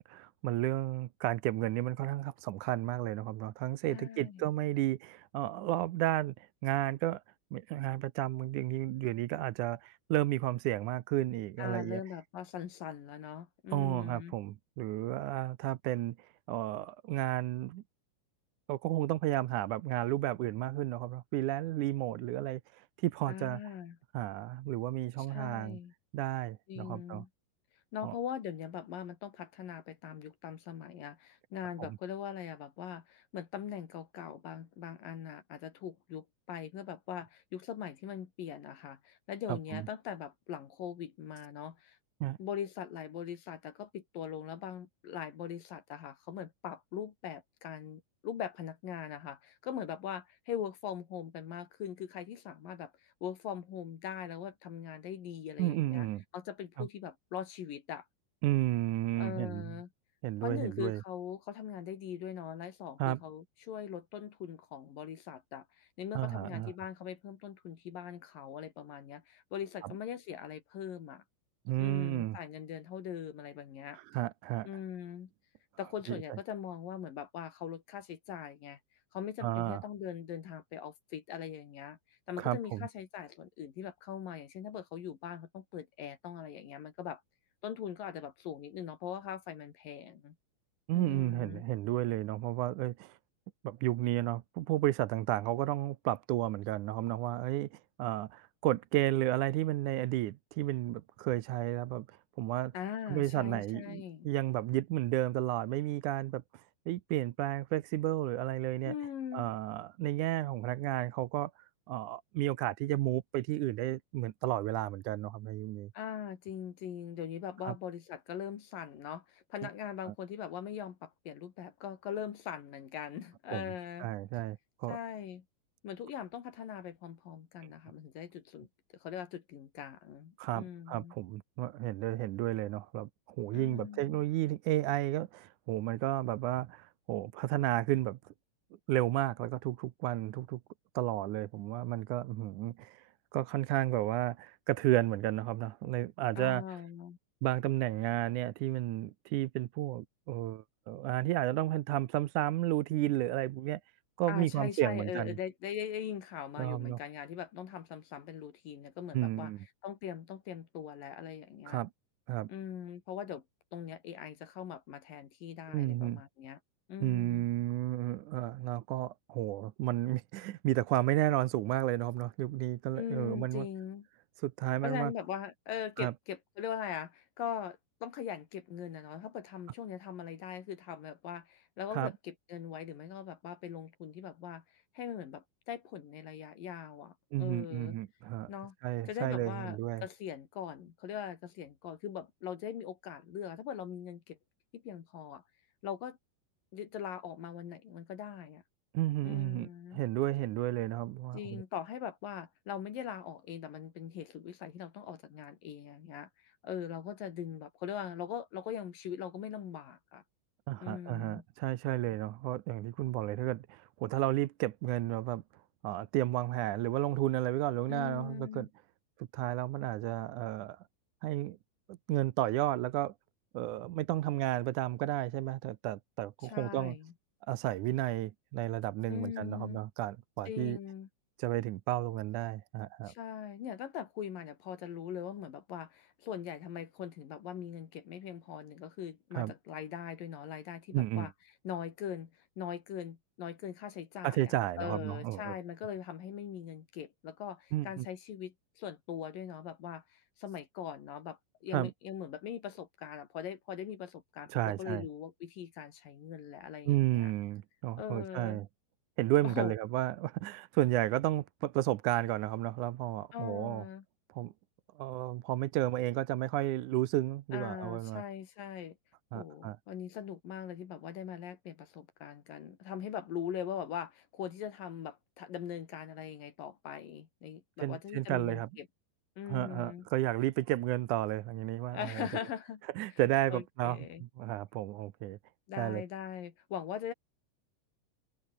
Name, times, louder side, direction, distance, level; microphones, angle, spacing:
voice 1, 0.0-7.2 7.5-12.0 13.7-17.8 18.7-23.6 24.1-25.8 26.1-27.2 28.0-28.1 31.8-32.0 39.5-39.8 42.2-42.4 55.6-56.2 56.8-56.9 58.4-59.8 60.2-61.0 63.0-63.2 66.1-66.7 71.7-72.4 73.9-74.7 76.1-76.4 79.4-79.8 82.4-82.9 90.9-93.2 93.6-102.1 102.4-102.7 103.1-106.4 106.9-109.0 109.3-111.5 111.9-115.9 117.6-117.8 120.1-120.2 123.5-123.6 124.0-125.0 130.4-138.2 138.9-140.6 141.0-143.0 143.3-146.8 147.4-153.8 154.2-155.4 156.6-157.0 159.1-159.6 161.7-161.9 162.3-162.5 165.7-166.2 167.0-173.7 174.4-175.1 176.0-176.1 181.9-182.1 187.3-188.5 188.8-190.0 198.9-201.6 210.7-215.4 215.8-218.7 219.3-220.8 221.2-221.6 221.9-223.1 223.5-227.0 227.5-230.8 231.4-233.1 239.3-239.5 240.9-241.3 244.2-245.6 247.7-248.1 251.7-251.9 254.5-255.0 256.9-258.7 259.2-263.9 264.3-264.5 265.0-268.2 269.3-269.8 277.8-278.7 279.5-282.3 283.0-285.4 285.8-286.0, right 16 dB, 75° right, 2.2 m, -32 dB
voice 2, 3.9-4.4 11.6-14.3 23.3-24.0 25.3-25.9 26.7-27.3 27.9-42.0 42.4-56.1 56.3-58.1 59.2-59.9 60.4-71.2 71.8-74.0 74.6-75.3 75.8-78.8 79.1-82.0 82.3-87.2 87.6-90.4 90.9-91.6 102.7-104.3 108.8-109.5 115.9-124.1 124.9-125.5 125.8-128.7 129.0-131.1 133.5-134.2 146.4-147.2 154.3-159.5 159.8-161.9 162.5-163.4 163.7-166.6 166.9-167.5 173.0-174.1 174.8-184.6 185.0-188.0 188.5-188.8 189.1-194.4 194.7-195.4 195.8-196.2 196.7-198.6 199.2-200.0 201.3-210.2 210.8-211.4 217.9-218.7 226.4-227.1 229.1-229.8 230.5-231.1 233.1-241.3 241.6-242.3 242.6-257.3 258.0-258.6 259.4-259.7 263.3-264.0 267.5-269.0 269.3-278.9 279.4-280.1 281.9-282.8 283.5-284.2 285.7-287.1, left 9 dB, 85° left, 3.9 m, -41 dB
omnidirectional pair, 3.8 m